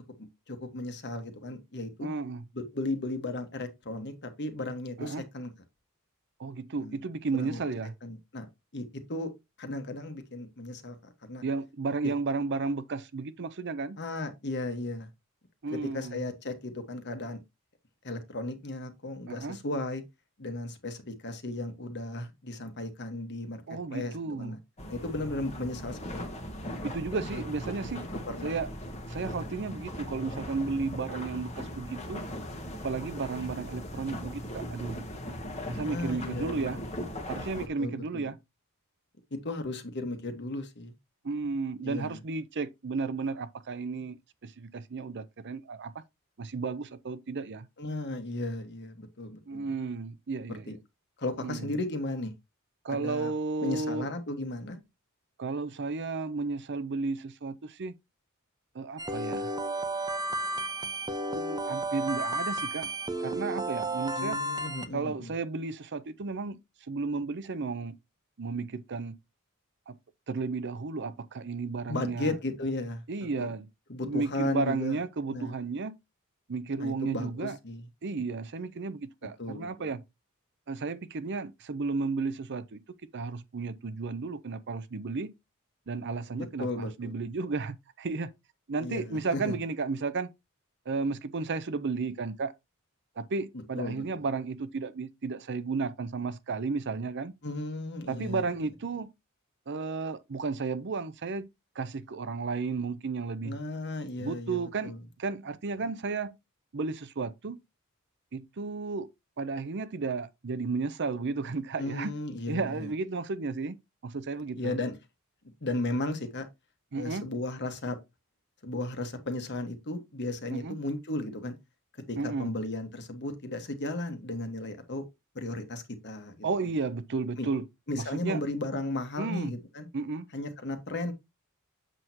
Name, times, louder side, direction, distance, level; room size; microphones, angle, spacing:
voice 1, 0.2-2.1 2.5-5.5 6.8-7.0 7.3-7.6 8.0-8.5 8.7-9.3 9.6-11.4 14.0-15.1 15.7-17.4 18.0-20.0 20.4-24.6 24.9-26.2 26.6-26.7 27.3-27.4 28.3-28.6 35.8-36.9 37.6-38.3 39.3-40.9 41.8-42.2 47.8-49.7 50.5-50.8 51.2-52.3 52.9-53.3 53.6-54.8 64.2-65.3 71.9-73.0 73.4-73.5 73.9-75.0 75.3-75.5 76.8-77.9 79.4-79.9 86.4-87.1 88.8-89.6 93.7-94.2 97.4-98.5 103.4-105.0 111.8-112.9 114.5-115.0 115.6-116.5 117.0-118.0 118.6-121.5 122.1-125.0 125.3-126.5 127.4-127.5 127.9-129.9 130.3-131.1, left 2 dB, 50° left, 1.4 m, -35 dB
voice 2, 2.0-2.4 5.0-5.2 6.4-7.9 11.4-14.0 15.6-16.2 19.3-19.6 23.7-24.6 26.8-28.1 28.4-28.7 29.1-32.2 32.8-35.0 35.7-36.8 37.3-38.4 41.2-44.2 44.4-46.0 46.4-47.7 49.5-50.8 51.4-51.7 52.8-54.1 55.4-57.9 58.7-59.5 61.3-62.9 63.2-64.4 64.9-66.6 66.9-68.0 68.4-69.2 69.9-70.0 70.3-72.4 73.1-73.7 74.0-75.9 76.5-77.6 78.0-80.0 80.7-82.8 83.1-85.3 85.9-88.3 88.7-90.3 90.9-92.5 93.2-97.3 98.1-99.1 99.7-101.5 101.8-103.6 104.2-106.4 106.7-107.6 108.3-109.1 109.4-112.1 112.5-113.8 114.0-114.8 116.9-117.3 120.5-120.8 122.2-122.5 126.4-127.6 128.0-128.4 129.2-129.5 129.9-130.2, right 4 dB, 50° right, 0.6 m, -33 dB
sound 1, 24.8-37.7, equal, 30° left, 1.3 m, -39 dB
sound 2, 59.0-64.9, right 1 dB, 20° right, 0.9 m, -32 dB
7.7 x 6.1 x 2.8 m
head